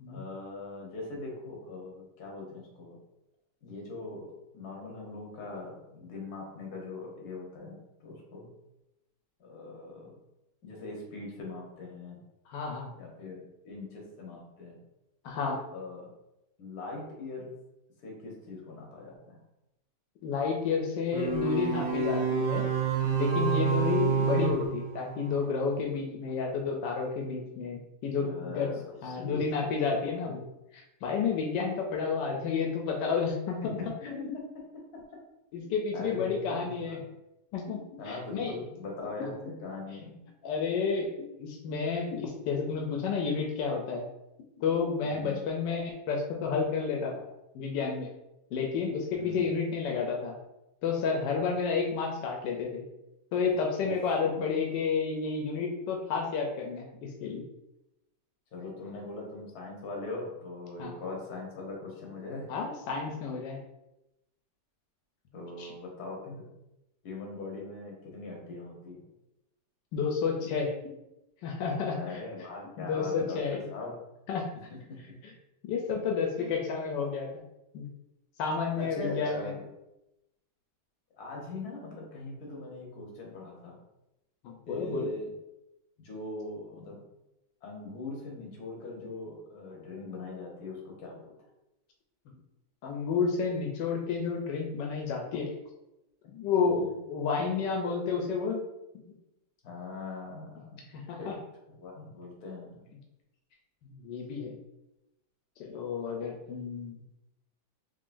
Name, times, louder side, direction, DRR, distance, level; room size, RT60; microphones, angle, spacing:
voice 1, 0.1-3.0 3.6-8.5 9.4-10.1 10.6-12.2 13.0-14.8 15.4-16.1 16.6-17.5 18.0-19.4 28.1-30.1 33.6-33.9 34.2-34.4 34.7-35.0 35.9-37.0 38.0-40.2 45.0-45.4 49.1-49.5 53.8-53.9 54.2-54.5 58.5-62.5 65.3-66.4 67.0-69.0 71.9-74.0 74.9-75.2 76.4-76.5 78.8-79.7 81.2-83.7 84.7-85.3 86.0-87.0 87.6-91.3 96.5-97.0 99.6-100.8 101.2-101.3 101.7-102.9, left 2 dB, 65° left, -1 dB, 1.5 m, -41 dB
voice 2, 12.5-12.9 15.2-15.6 20.2-22.7 23.0-28.7 29.0-30.5 30.7-33.6 34.0-34.4 35.5-37.0 37.5-38.6 39.2-39.3 40.4-44.1 44.6-47.2 47.5-48.1 48.5-50.4 50.8-52.9 53.3-57.4 60.8-61.0 62.5-63.6 65.6-65.7 69.9-70.7 71.4-72.2 72.8-73.7 74.3-74.5 75.2-75.3 75.6-77.4 77.7-77.9 78.4-79.5 84.4-85.1 92.8-95.5 96.3-98.6 100.9-101.3 103.9-104.6 105.6-107.0, left 5 dB, 90° left, 1 dB, 1.2 m, -31 dB
sound 1, 21.1-25.6, right 5 dB, 90° right, 1.4 m, -28 dB
3.7 x 3.3 x 2.5 m, 0.91 s
omnidirectional pair, 1.8 m